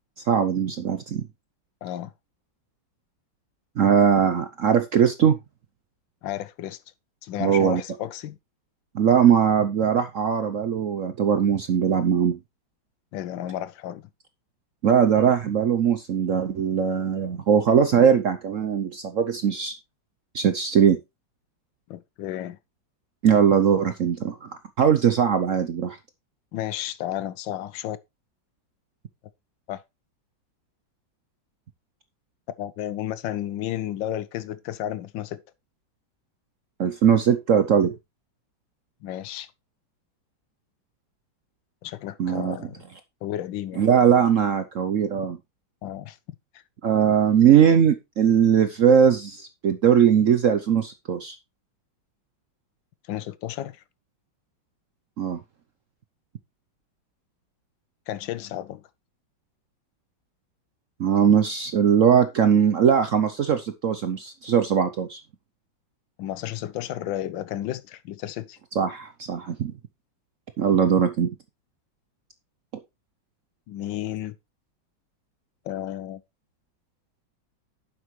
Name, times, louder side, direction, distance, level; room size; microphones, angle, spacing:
voice 1, 0.3-1.2 3.8-5.4 7.4-7.8 8.9-12.4 14.8-19.7 20.3-21.0 23.2-26.0 36.8-37.9 42.2-42.6 43.8-45.4 46.8-51.4 55.2-55.4 61.0-65.2 68.8-69.7 70.6-71.3, right 8 dB, 60° right, 0.8 m, -20 dB
voice 2, 1.8-2.1 6.2-6.8 7.2-8.4 13.1-14.1 21.9-22.6 26.5-28.0 29.7-29.8 32.6-35.4 39.0-39.5 41.8-42.8 43.2-43.9 45.8-46.2 46.5-46.6 53.1-53.8 58.1-58.8 66.2-68.6 73.7-74.3 75.6-76.2, left 12 dB, 75° left, 1.4 m, -32 dB
9.7 x 7.4 x 3.1 m
omnidirectional pair, 2.1 m